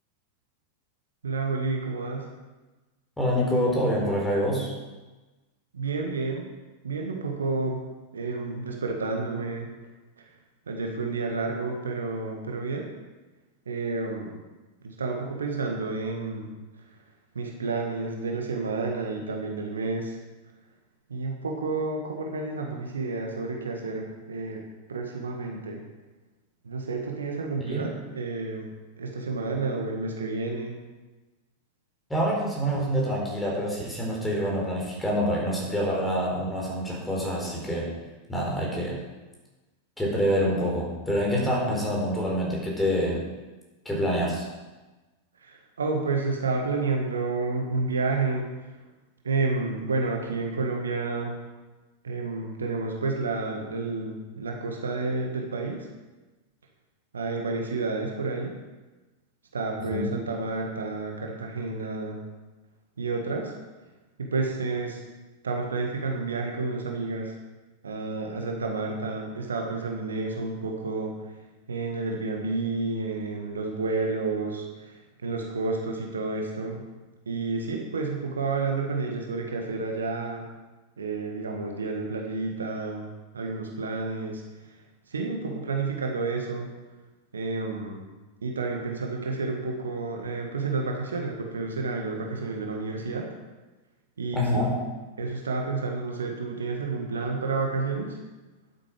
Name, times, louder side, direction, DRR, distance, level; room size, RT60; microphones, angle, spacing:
voice 1, 1.2-2.3 5.7-6.5 6.8-7.8 8.1-9.7 10.7-12.9 13.7-14.4 14.8-16.5 17.3-20.2 21.1-24.6 24.9-25.8 26.6-28.7 29.0-30.8 45.4-48.5 49.2-51.4 52.0-55.9 57.1-58.5 59.5-62.2 63.0-63.5 64.2-65.0 65.4-67.3 67.8-71.1 71.7-74.9 75.2-76.8 77.2-80.4 81.0-83.0 83.3-84.4 85.1-86.7 87.3-88.0 88.4-93.3 94.2-94.6 95.2-98.2, right 3 dB, 70° right, 1 dB, 1.7 m, -30 dB
voice 2, 3.2-4.7 27.6-27.9 32.1-37.9 38.3-38.9 40.0-43.2 43.8-44.5 59.9-60.1 94.3-94.7, equal, 10° left, -3 dB, 4.2 m, -26 dB
11.5 x 8.7 x 5.0 m, 1.2 s
figure-of-eight pair, 90°, 0 cm